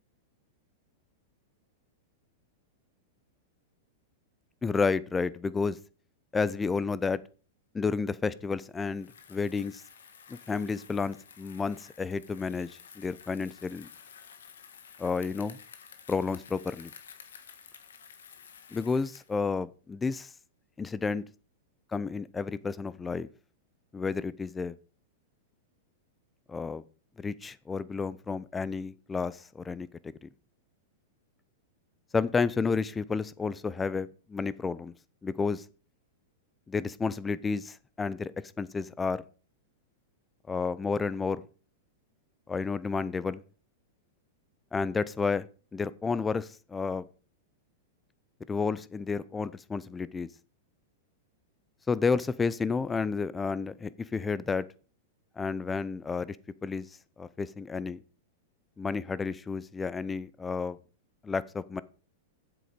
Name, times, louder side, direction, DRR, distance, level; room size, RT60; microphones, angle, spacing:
voice 1, 4.6-5.8 6.3-7.2 7.7-9.8 10.3-13.9 15.0-15.6 16.1-16.9 18.7-20.3 20.8-21.2 21.9-23.3 23.9-24.8 26.5-26.8 27.2-30.3 32.1-34.9 35.2-35.6 36.7-38.3 38.6-39.2 40.5-41.4 42.5-43.4 44.7-45.4 45.7-47.0 48.5-50.3 51.9-54.7 55.4-56.4 56.6-56.9 57.2-58.0 58.8-60.8 61.2-61.8, left 4 dB, 15° left, 18 dB, 0.6 m, -31 dB
Bicycle, 8.9-19.4, left 7 dB, 80° left, 1.5 m, -52 dB
7.7 x 7.7 x 5.2 m, 0.37 s
hypercardioid pair, 110°, 0 cm